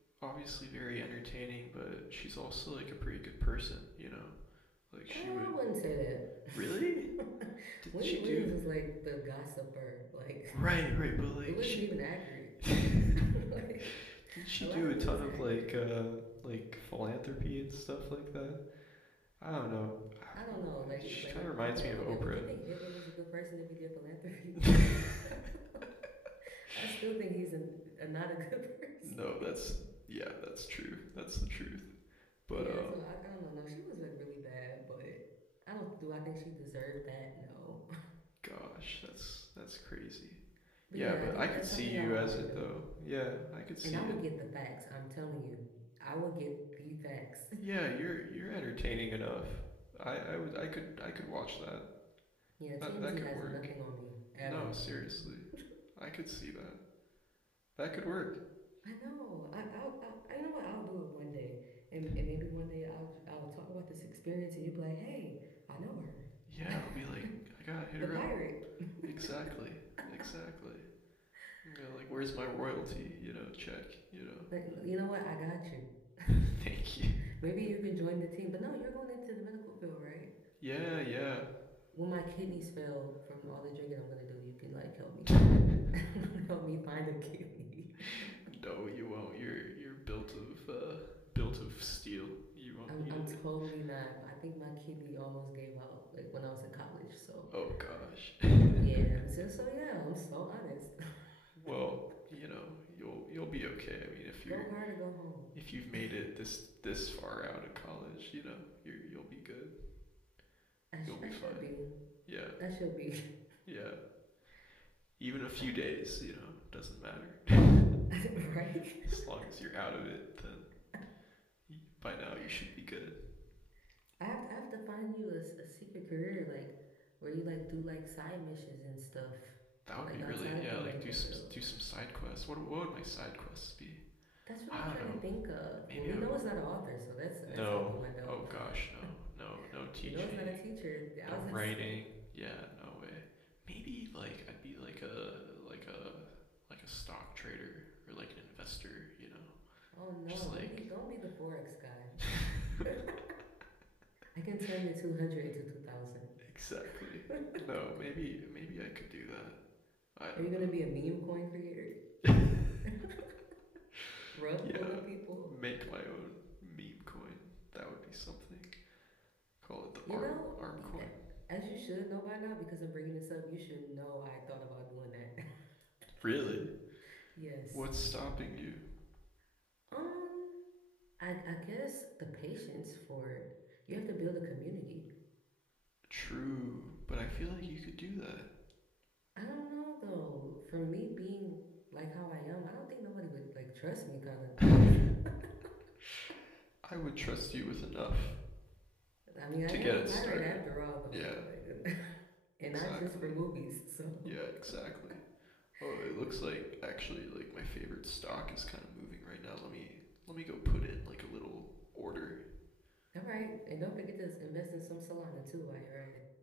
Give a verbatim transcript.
obviously very entertaining, but she's also like a pretty good person, you know? Like she Oh, I would wouldn't say really? that. Didn't Wendy she Williams do is like the gossiper. Like right, right, but it like wasn't she even accurate. Like didn't a she lot do a of it ton was of like accurate. uh like philanthropy and stuff like that? I don't know. I don't know. Like She like kind of I, I reminds me of think I Oprah. think Hitler was a good person if he did philanthropy, but I still think he's a, a not a good person. No, that's yeah, that's true. That's the truth. But Yeah, so um I, I don't know. No, she was like really bad, but I don't. Do I think she deserved that? No. gosh, that's that's crazy. But Yeah, yeah, I but I think could that's see something I you as want to it do. though. Yeah, I could And see I would it. get the facts. I'm telling you, I would get the facts. Yeah, you're you're entertaining enough. I I would I could I could watch that. Yeah, That that T M Z could has work. nothing on me at No, all. seriously. I could see that. That could work. I know. I I'll, I I know what I'll do it one day, and, and maybe one day I'll I'll talk about this experience, and you'll be like, hey, I know her, Yeah, I'll be like, I gotta hit the her up. pirate. Exactly. Exactly. You know, like, where's my royalty? You know, check, you know. Like, you know what? I got you. Thank you. Maybe you can join the team, but no, you're going into the medical field, right? Yeah, yeah. When my kidneys fail from all the drinking I'm gonna do, you can like help me help me find a kidney. No, you won't. You're you're built of uh built of steel. You won't I'm need I'm it. totally not. I think my kidney almost gave out like when I was in college. So Oh gosh. yeah. So so yeah, I'm so honest. Well, you know, you'll you'll be okay. I mean, if Go you're hard or go home. if you've made it this this far out of college, you know, you're you'll be good. I, You'll sh- be I should fine. be. Yeah, I should be. yeah. Even a few days, you know, doesn't matter. Right? As long as you're out of it, then y- by now you should be good. I have to, I have to find you a, s- a secret career like where you like do like side missions and stuff That would like be really, outside of yeah, the like do medical some field. do some side quests. What what would my side quests be? That's what I I'm don't trying to know. think of. Well, Maybe we I know it's would. not an author, so that's that's out the No. Oh window. gosh, no, no, no We know it's not a teaching, teacher. I no was gonna say, writing. Yeah, no way. Maybe like I'd be like a like a like a stock trader or like an investor, you know. oh no, Just don't be like don't be the forex guy. I can turn the two hundred into two thousand. exactly. No, maybe maybe I could do that. I Are you don't gonna know. be a meme coin creator? Rug full Yeah, of people. make my own meme coin. That would be something. Call it the You arm know, arm coin. as you should know by now, because I'm bringing this up, you should know I thought about doing that. Really? Yes. What's stopping you? Um, I I guess the patience for it. You have to build a community. True, but I feel like you could do that. I don't know though. For me being like how I am, I don't think nobody would like trust me kind of. I would trust you with enough I mean, I to get am a it pirate started. after all, though. Yeah, Like, and not just for exactly. movies. So Yeah, exactly. Oh, it looks like actually like my favorite stock is kind of moving right now. Let me let me go put in like a little order. all right, and don't forget to invest in some Solana too while you're at it.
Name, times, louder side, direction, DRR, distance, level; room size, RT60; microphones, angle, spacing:
voice 1, 0.2-4.6 4.9-5.5 6.5-7.0 7.8-8.5 10.5-11.8 12.6-13.3 13.8-19.1 19.4-23.1 24.5-25.4 26.6-27.1 29.0-29.7 30.1-31.8 32.1-33.0 38.4-40.4 40.7-44.2 47.6-49.6 49.9-51.9 52.8-53.6 54.4-55.4 56.0-56.8 57.8-58.3 62.1-62.4 66.5-67.2 67.6-68.3 69.2-69.8 70.2-70.9 71.6-74.5 76.2-77.1 80.6-81.5 84.5-84.6 85.3-85.9 87.9-93.4 97.5-99.1 101.5-102.0 102.3-104.7 105.6-109.8 111.1-111.6 112.3-112.6 113.7-114.0 114.5-114.9 115.2-117.8 119.1-120.7 121.7-123.1 129.9-134.0 134.3-135.2 135.9-136.2 137.5-140.5 141.2-142.1 142.3-143.2 143.7-146.4 146.7-149.9 150.3-150.7 152.2-152.8 154.6-154.8 156.4-157.3 157.6-159.6 160.2-160.7 162.2-162.9 163.9-165.1 165.3-166.3 166.6-167.5 167.7-169.1 169.6-170.3 170.6-171.1 176.2-177.3 177.7-178.8 186.1-188.5 194.6-195.1 196.0-196.5 196.8-198.3 199.7-200.6 201.1-201.5 202.7-203.3 204.2-205.2 205.8-210.0 210.3-211.7 211.9-212.4, left 1 dB, 5° left, 2 dB, 0.3 m, -37 dB
voice 2, 5.1-7.0 7.4-10.6 11.4-12.5 13.3-13.8 14.3-15.7 20.3-24.5 25.2-25.4 25.7-25.8 26.4-27.7 28.0-28.9 32.5-35.2 35.7-38.1 40.9-42.8 43.8-45.7 46.0-47.6 52.6-54.9 55.5-55.6 58.8-65.4 65.7-66.3 66.7-67.3 68.0-68.5 68.8-69.1 71.3-72.0 74.5-75.9 76.2-76.3 77.2-80.3 81.9-85.3 85.9-87.9 92.9-97.5 98.8-101.5 104.5-105.5 105.9-106.2 110.9-111.9 112.6-113.6 114.5-114.7 118.1-119.3 122.4-122.6 124.2-126.7 127.2-129.6 130.0-131.5 134.5-138.8 139.6-139.8 140.0-141.6 149.9-153.0 154.3-156.3 156.8-157.6 160.4-162.0 162.8-163.2 164.3-165.5 170.1-171.1 171.5-175.7 176.2-176.3 177.0-177.8 179.9-180.5 181.2-183.4 183.7-185.1 189.4-191.6 191.9-194.6 199.3-202.2 202.6-204.2 205.7-206.1 213.1-216.2, right 2 dB, 55° right, 3 dB, 0.5 m, -43 dB
3.0 x 2.7 x 4.4 m, 1.1 s
head